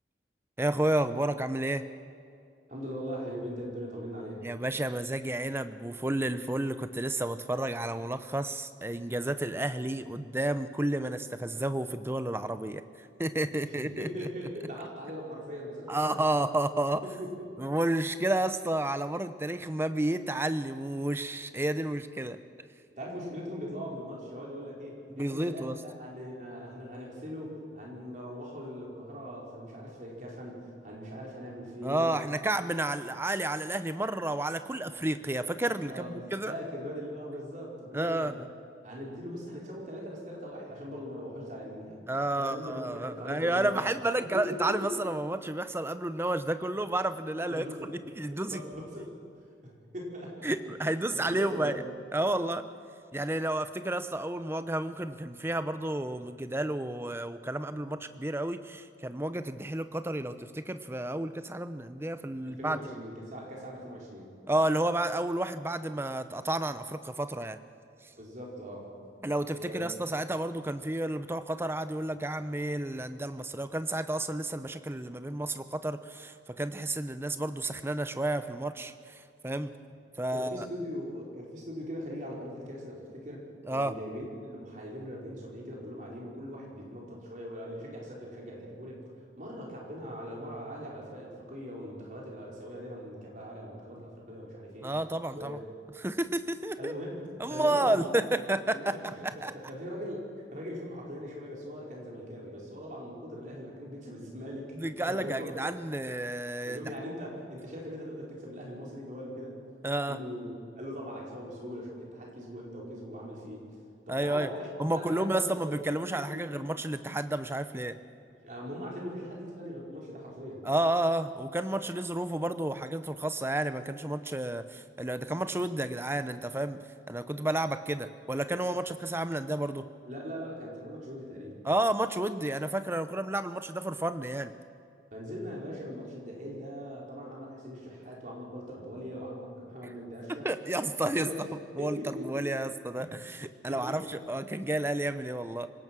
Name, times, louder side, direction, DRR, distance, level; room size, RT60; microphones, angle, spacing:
voice 1, 0.6-1.9 4.4-14.1 15.9-17.1 17.6-22.4 25.1-25.8 31.8-36.5 37.9-38.5 42.1-48.6 50.4-51.7 52.1-52.6 53.1-62.9 64.5-67.6 69.2-79.7 80.2-80.7 83.7-83.9 94.8-95.6 96.0-96.9 97.4-99.1 99.4-99.5 104.8-106.9 109.8-110.2 114.1-114.5 114.8-118.0 120.6-126.8 127.1-129.9 131.6-134.5 140.4-141.3 141.8-145.7, right 1 dB, 15° right, 11 dB, 0.7 m, -31 dB
voice 2, 2.7-4.4 13.6-16.5 17.0-17.7 23.0-32.1 34.8-34.9 35.9-38.4 38.8-42.0 42.4-43.7 44.2-44.9 47.4-47.9 48.5-49.2 49.6-50.4 51.1-51.8 62.5-64.3 68.1-68.9 69.6-69.8 80.3-89.0 89.3-94.9 95.3-95.6 96.8-98.2 98.7-100.2 100.5-104.7 105.1-105.5 106.6-109.6 110.1-113.6 114.1-115.8 116.2-116.6 118.4-120.7 130.0-131.6 135.1-140.5 141.2-141.4 141.8-142.4 143.0-143.1 143.7-144.1, equal, 45° right, -3 dB, 5.0 m, -40 dB
26.0 x 17.5 x 6.3 m, 2.4 s
head